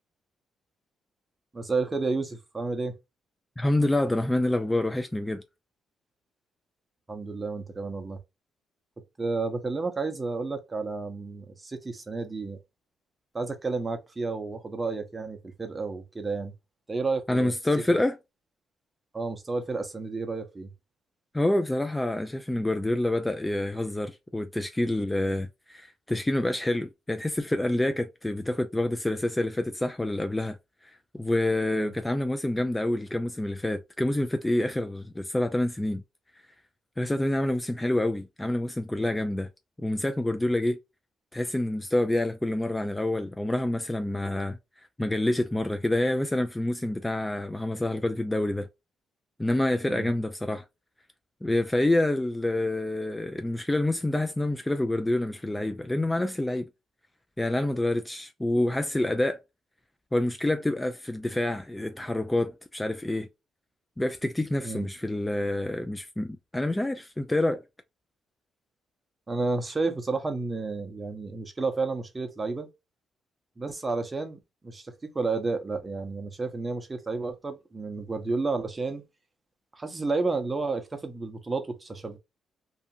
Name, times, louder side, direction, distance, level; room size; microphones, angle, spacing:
voice 1, 1.5-3.0 7.1-8.2 9.2-12.6 13.3-16.5 16.9-17.5 17.9-18.0 19.1-20.7 31.7-31.9 49.9-50.1 64.6-64.9 69.3-72.7 73.6-79.0 79.7-82.2, right 3 dB, 25° right, 0.7 m, -31 dB
voice 2, 3.6-5.4 17.3-18.2 21.3-30.6 31.1-36.0 37.0-39.5 39.8-40.8 41.3-44.6 45.0-48.7 49.4-50.6 51.4-56.7 57.4-59.4 60.1-63.3 64.0-67.6, left 1 dB, 10° left, 0.3 m, -27 dB
2.7 x 2.4 x 2.4 m
cardioid pair, 90°, 0 cm